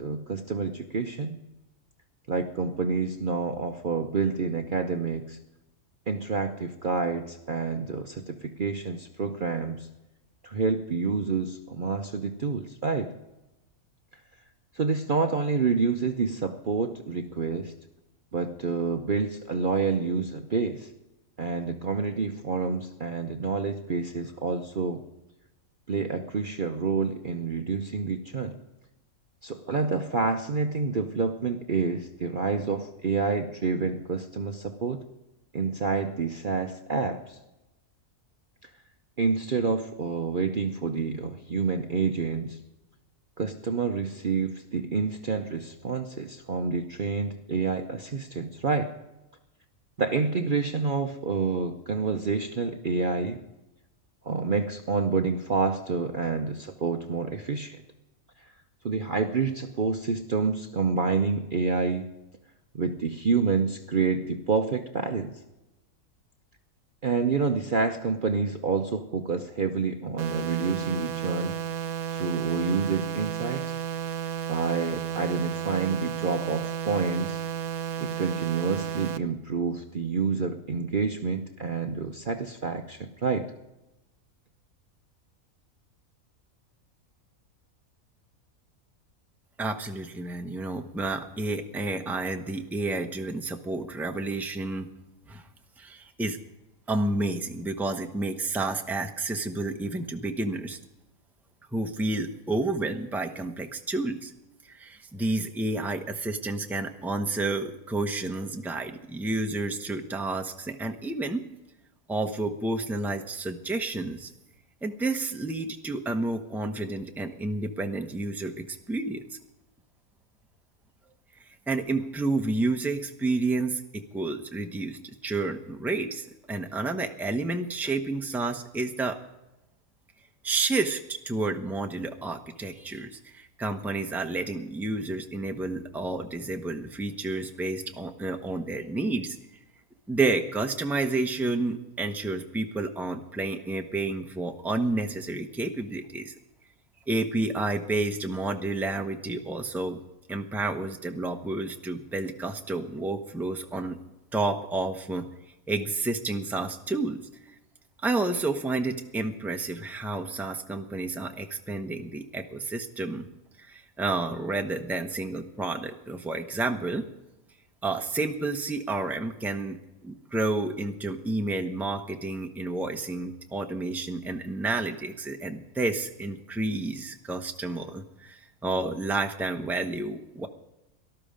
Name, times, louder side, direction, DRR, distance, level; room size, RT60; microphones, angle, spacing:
voice 1, 0.0-1.4 2.3-5.4 6.1-9.9 10.4-13.1 14.7-17.7 18.3-20.9 21.4-25.0 25.9-28.5 29.4-35.0 35.5-37.4 38.6-38.7 39.2-42.6 43.4-48.9 50.0-53.4 54.2-57.8 58.8-62.1 62.7-65.4 67.0-71.5 72.1-73.8 74.5-77.4 78.0-83.5, right 4 dB, 45° right, 5 dB, 0.8 m, -28 dB
sound 1, 70.2-79.2, right 9 dB, 90° right, 1.2 m, -33 dB
voice 2, 89.6-94.9 95.3-95.5 95.8-96.4 96.9-100.8 101.7-104.3 104.6-111.5 112.1-114.3 114.8-119.2 121.7-129.2 130.4-139.4 140.1-146.3 147.1-150.0 150.3-154.0 154.3-155.3 155.7-157.3 158.0-163.3 163.6-167.1 167.8-169.8 170.0-180.5, right 2 dB, ahead, 5 dB, 0.9 m, -30 dB
18.5 x 13.0 x 5.1 m, 0.97 s
omnidirectional pair, 1.5 m